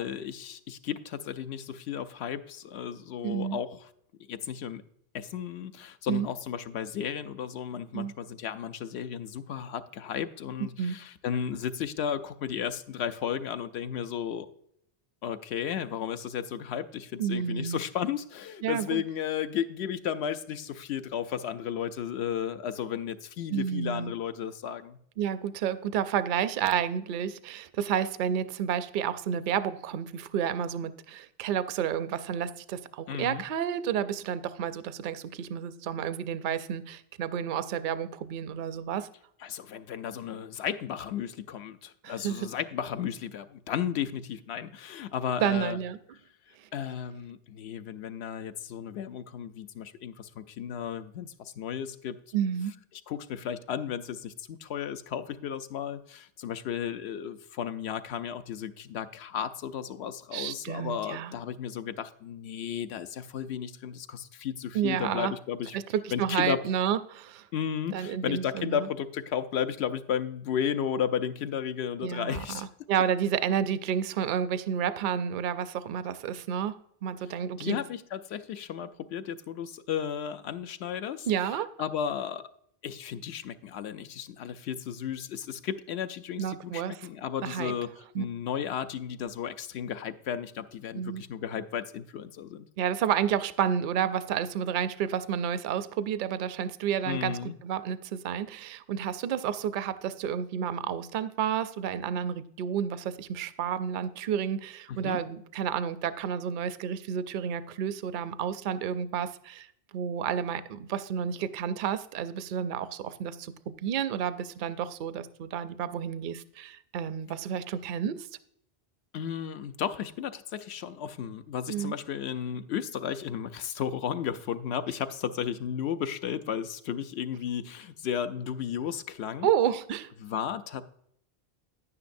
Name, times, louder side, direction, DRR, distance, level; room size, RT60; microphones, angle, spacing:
voice 1, 0.0-3.8 4.3-4.8 5.1-14.5 15.2-25.0 33.1-33.4 39.4-45.8 46.7-52.1 53.1-65.8 66.1-66.6 67.5-72.7 77.6-82.4 82.8-87.9 88.2-92.6 97.0-97.5 104.9-105.2 119.1-129.5 130.2-130.8, left 8 dB, 85° left, 11 dB, 0.9 m, -34 dB
voice 2, 3.2-3.6 6.1-6.3 7.9-8.1 10.6-11.0 17.2-17.8 18.6-19.0 23.5-24.1 25.2-39.1 42.0-42.5 45.4-46.0 46.6-46.7 52.3-52.8 60.3-61.3 64.7-65.3 65.7-67.5 67.9-68.9 72.0-77.8 81.3-81.7 86.4-87.1 87.4-87.7 88.1-88.3 90.9-91.2 92.8-109.7 109.9-118.3 121.7-121.9 129.4-130.1, right 8 dB, 60° right, 13 dB, 0.6 m, -30 dB
10.0 x 9.7 x 2.6 m, 0.72 s
omnidirectional pair, 1.1 m